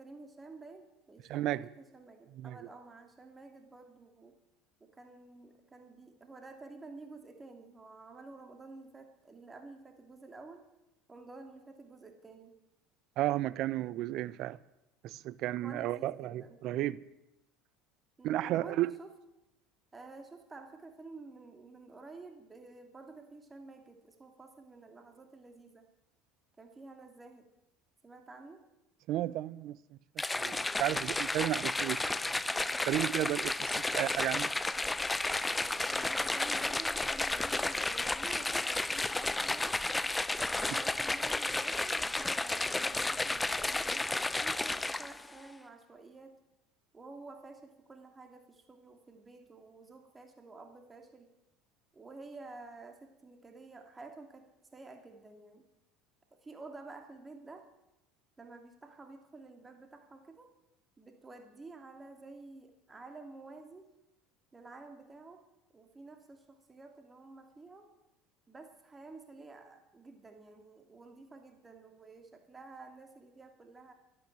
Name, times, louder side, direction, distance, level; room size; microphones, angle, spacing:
voice 1, 0.0-4.3 4.8-10.6 11.1-12.6 15.5-16.6 18.2-19.1 19.9-25.9 26.6-27.5 28.0-28.6 35.5-40.1 40.6-46.4 46.9-51.3 51.9-55.6 56.3-57.7 58.4-60.5 61.0-63.9 64.5-65.5 65.7-67.9 68.5-73.9, right 3 dB, 20° right, 2.7 m, -51 dB
voice 2, 1.3-1.7 2.3-2.6 13.2-14.6 15.0-17.0 18.2-18.9 29.1-29.8 30.2-32.4 32.8-34.5, right 14 dB, 55° right, 0.7 m, -33 dB
sound 1, 30.2-45.3, left 2 dB, 15° left, 0.5 m, -32 dB
13.0 x 12.0 x 8.8 m
hypercardioid pair, 75°, 0 cm